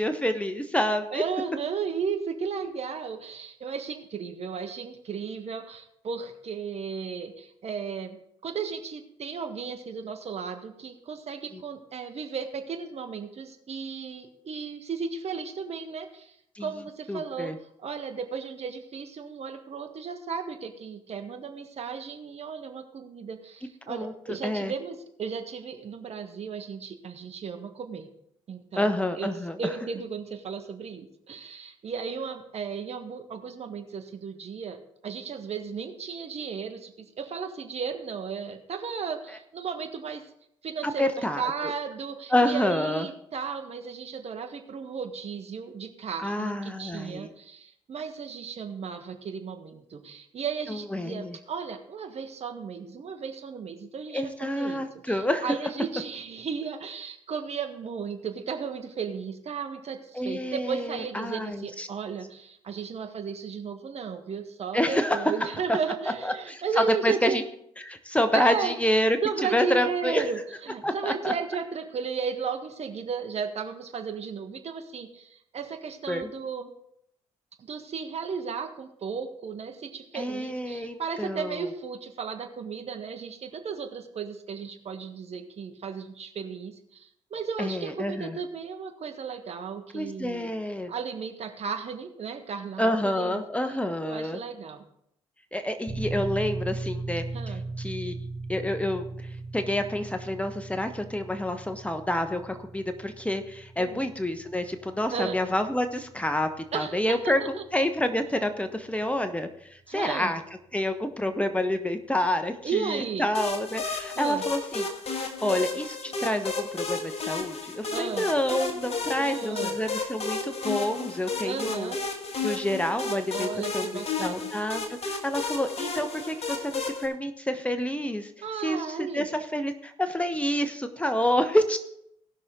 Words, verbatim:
dia feliz, sabe. Aham, isso, que legal. Eu acho incrível, eu acho incrível, porque, eh, quando a gente tem alguém, assim, do nosso lado que consegue Sim, con eh, viver pequenos momentos e e se sentir feliz também, né. Como sim, você falou, super. olha, depois de um dia difícil, um olha para o outro e já sabe o que é que quer, manda mensagem e olha, uma comida. E Olha, pronto. já É. tivemos eu já tive no Brasil, a gente a gente ama comer, então Aham, eu s aham. eu entendo quando você fala sobre isso. E aí uma eh, em algum alguns momentos, assim, do dia, a gente às vezes nem tinha dinheiro sufici eu falo assim, dinheiro não, eh, estava num momento mais financeiro Apertado. apertado, e Aham. aí tal, mas a gente adorava ir para um rodízio de carne que tinha, Ai, mas a gente amava aquele momento. E aí a gente não dizia: é? "Olha, uma vez só no mês, uma vez só no mês", então a gente vai fazer isso. Exato. Aí a gente ia, comia muito, ficava muito feliz, ficava muito satisfeito, depois É. saía dizendo Ai. assim: "Olha, a gente não vai fazer isso de novo não, viu, só depois". Mas Só a gente depois que a assim gente sobrar é, dinheiro, que sobrar tiver tranquilo. dinheiro, só quando estiver estiver tranquilo, e aí logo em seguida já estávamos fazendo de novo. Então assim, essa questão Super. do do se realizar com pouco, né, sentir feliz. É, Parece até meio então. fútil falar da comida, né, a gente tem tantas outras coisas que a gente pode dizer que faz a gente feliz, mas eu acho que a É, comida aham. também é uma coisa legal Pois que é. alimenta a carne, né, carnais, Aham, eu acho aham. legal. É é e e eu lembro, assim, né, Hã. que eu eu eu cheguei a pensar, falei: "Nossa, será que eu tenho uma relação saudável com a comida?" Porque é muito isso, né, tipo, nossa, a Hã. minha válvula de escape e tal. Daí eu perguntei pra minha terapeuta, eu falei: "Olha, Hã. será que eu tenho algum problema alimentar E aqui e aí? tal, né?" Ela Hã. falou assim: "Olha, isso te traz algum problema de saúde?" Eu falei: Hã. "Não, não traz, meus Hã. exames são muito bons, eu tenho, Aham. no geral, uma Olha, alimentação que muito bacana. saudável". Ela falou: "Então por que que você não se permite ser feliz, se isso te Ai. deixa feliz?" Eu falei: "Isso, tá ótimo".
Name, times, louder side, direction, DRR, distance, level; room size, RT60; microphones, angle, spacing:
voice 1, 0.0-1.2 11.5-11.6 16.5-16.7 17.1-17.6 23.9-24.7 28.8-29.6 41.0-41.7 42.3-43.1 46.2-47.3 50.7-51.4 54.1-55.4 60.1-61.9 64.7-65.3 65.7-65.8 66.2-66.6 67.0-67.4 67.8-69.2 69.5-70.3 70.8-71.3 76.1-76.3 80.1-81.6 87.6-88.4 89.9-90.9 92.8-94.4 95.5-98.2 98.5-99.0 99.5-106.5 106.7-110.4 110.7-114.9 115.4-121.9 122.4-128.3 128.6-131.8, left 1 dB, 10° left, 7 dB, 1.2 m, -28 dB
voice 2, 1.1-16.3 16.6-17.5 17.8-28.1 28.5-28.9 29.1-29.3 29.6-34.8 35.0-40.3 40.6-67.4 68.3-68.7 69.2-76.7 77.6-90.5 90.9-93.4 94.0-94.8 97.3-97.6 103.8-104.0 105.1-105.4 106.7-107.8 109.9-110.3 112.6-113.3 114.1-114.4 117.9-118.2 119.2-119.7 121.4-122.0 123.3-124.5 128.4-129.3, right 6 dB, 50° right, 5 dB, 1.4 m, -35 dB
sound 1, 95.9-110.3, right 3 dB, 20° right, 1.6 m, -39 dB
sound 2, 113.3-127.1, left 4 dB, 50° left, 1.9 m, -33 dB
18.0 x 6.2 x 3.8 m, 0.73 s
hypercardioid pair, 45°, 14 cm